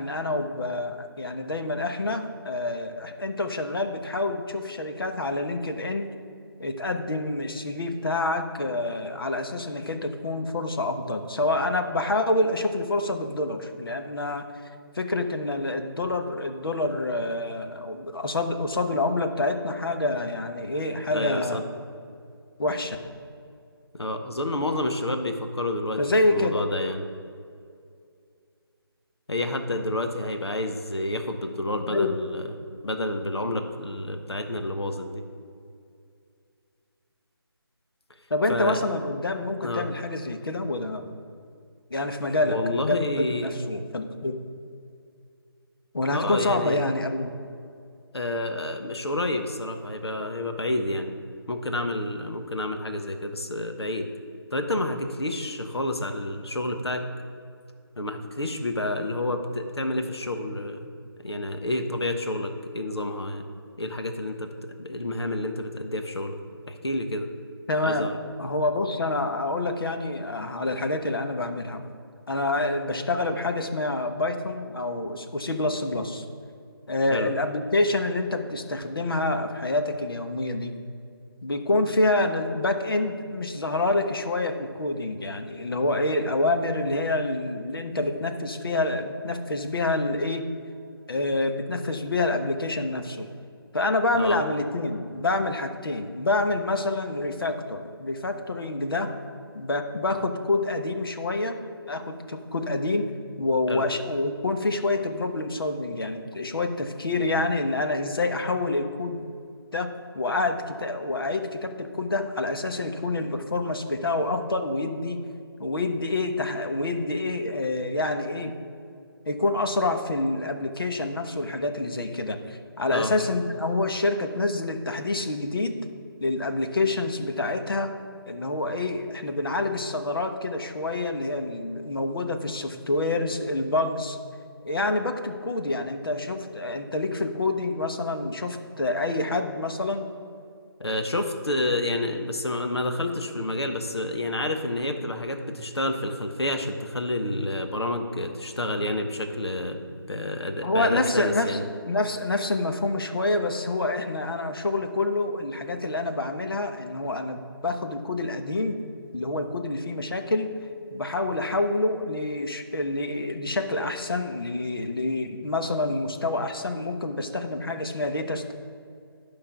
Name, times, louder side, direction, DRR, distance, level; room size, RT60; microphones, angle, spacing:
voice 1, 0.0-6.1 6.6-14.5 14.9-21.6 22.6-23.0 26.0-26.5 31.9-32.1 38.3-41.0 41.9-44.3 45.9-47.3 67.7-68.1 68.4-71.8 72.3-76.2 76.9-80.7 81.4-90.5 91.1-93.3 93.7-99.1 99.5-101.6 101.9-103.1 103.4-109.2 109.7-109.9 110.1-115.2 115.6-118.5 119.2-125.8 126.2-127.9 128.3-134.2 134.6-140.1 150.6-158.8 159.1-160.5 160.9-168.5, left 2 dB, 65° left, 6 dB, 1.1 m, -27 dB
voice 2, 21.1-21.6 23.9-26.0 26.3-27.0 29.3-32.5 32.8-35.2 38.5-38.8 39.6-39.9 42.4-43.5 46.1-46.8 48.1-51.2 51.5-54.1 54.5-57.1 58.0-60.9 61.2-63.5 63.8-66.4 66.7-67.3 67.8-68.2 77.1-77.3 94.1-94.4 103.7-103.8 122.9-123.1 140.8-151.6, left 1 dB, 85° left, 5 dB, 1.1 m, -29 dB
11.5 x 5.3 x 5.8 m, 2.4 s
figure-of-eight pair, 160°, 13 cm